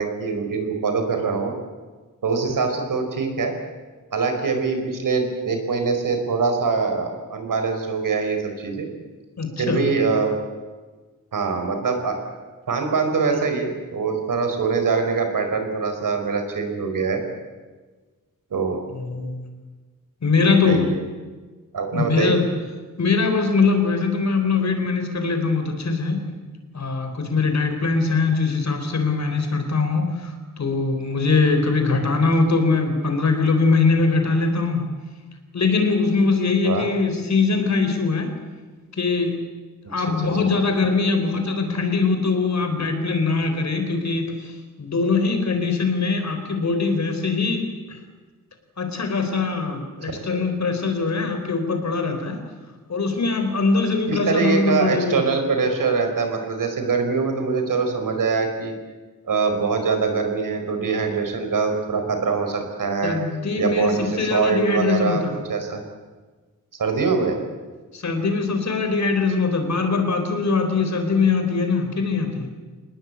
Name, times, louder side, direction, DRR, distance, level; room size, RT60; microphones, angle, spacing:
voice 1, 0.0-1.5 2.2-3.5 4.1-8.9 9.6-10.3 11.3-12.2 12.7-17.2 18.5-18.8 20.6-21.0 21.7-22.3 36.6-36.9 40.0-40.1 40.4-40.5 50.3-50.4 54.1-58.7 59.3-63.2 63.6-65.2 65.5-65.8 66.8-67.4, right 4 dB, 70° right, 5 dB, 4.8 m, -23 dB
voice 2, 9.4-9.8 18.9-19.4 20.2-20.9 21.9-22.4 23.0-26.2 26.7-34.9 35.5-38.3 39.0-39.4 39.9-48.0 48.8-52.4 52.9-55.2 63.0-65.3 67.9-72.5, left 4 dB, 55° left, 6 dB, 4.3 m, -22 dB
27.5 x 20.0 x 8.5 m, 1.3 s
wide cardioid pair, 180°, 34 cm